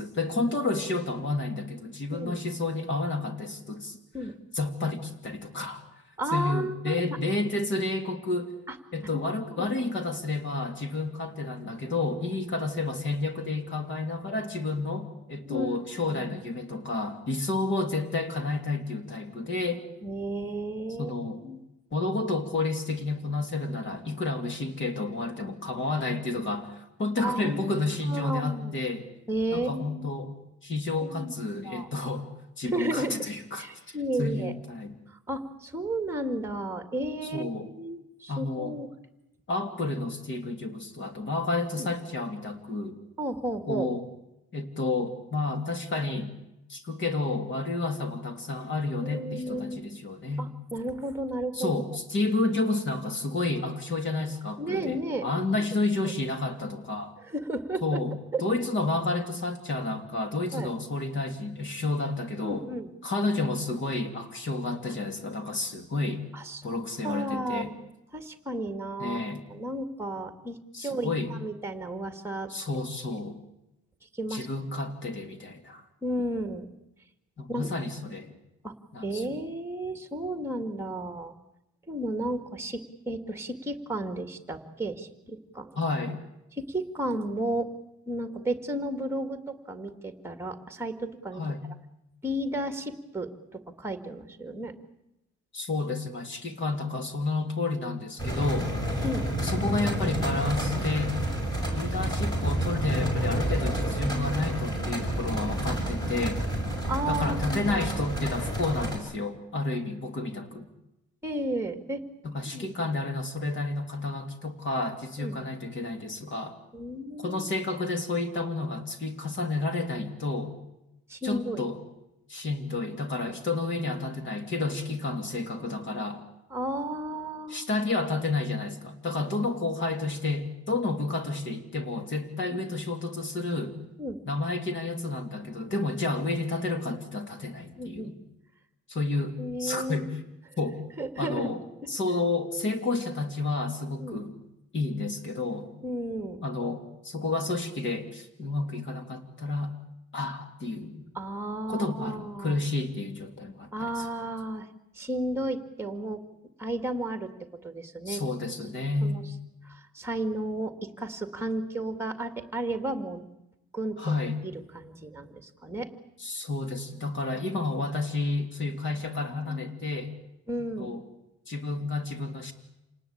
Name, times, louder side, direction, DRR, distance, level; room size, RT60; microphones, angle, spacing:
voice 1, 0.0-4.0 4.5-5.8 6.3-8.5 8.9-19.8 21.0-21.4 21.9-29.1 29.5-30.3 30.6-32.3 32.6-35.0 37.3-37.7 38.3-38.7 39.5-43.0 43.7-44.0 44.5-46.3 46.7-50.5 51.5-57.1 57.8-62.6 63.0-66.2 66.6-67.7 69.0-69.4 70.7-71.3 72.5-73.4 74.3-75.8 77.4-78.3 78.9-79.4 85.7-86.2 91.3-91.6 95.5-99.0 99.4-101.2 101.7-106.4 107.1-110.7 112.2-116.5 117.2-120.5 121.2-121.8 122.3-126.2 127.5-133.7 134.2-138.1 138.9-140.1 140.6-140.8 141.2-141.6 141.9-144.4 144.7-145.7 146.4-149.7 150.1-151.0 151.7-154.1 158.1-159.3 164.0-164.4 166.2-170.1 170.8-171.0 171.5-172.5, left 3 dB, 40° left, 7 dB, 2.9 m, -30 dB
voice 2, 6.2-7.2 9.0-9.1 9.5-9.7 15.4-15.8 16.1-16.3 20.0-21.2 21.4-21.6 27.2-27.6 28.0-28.7 29.3-30.1 31.0-31.9 32.7-33.2 33.6-34.5 35.3-38.9 41.8-41.9 43.2-43.9 49.0-49.8 50.4-51.7 54.6-55.3 57.3-58.0 58.3-58.4 60.5-60.7 62.4-62.9 66.3-66.7 67.0-67.8 68.1-72.5 74.1-74.5 76.0-76.7 77.5-77.7 78.6-78.7 79.0-81.3 81.9-85.8 86.6-87.7 88.1-91.4 92.2-94.7 99.0-99.3 106.9-107.9 111.2-112.0 112.5-112.7 115.2-115.4 116.7-117.4 121.1-121.7 126.5-127.6 134.0-134.2 137.8-138.1 139.4-140.1 141.0-141.5 144.0-144.2 145.8-146.4 151.1-152.6 153.7-154.7 155.0-156.2 156.6-157.3 157.6-158.2 159.0-159.2 159.7-163.3 163.7-164.2 164.7-165.9 169.3-169.7 170.5-171.0, right 1 dB, 10° right, 8 dB, 2.0 m, -33 dB
sound 1, 98.2-109.0, right 1 dB, 15° left, 6.0 m, -29 dB
27.5 x 19.0 x 8.7 m, 0.89 s
cardioid pair, 150°, 30 cm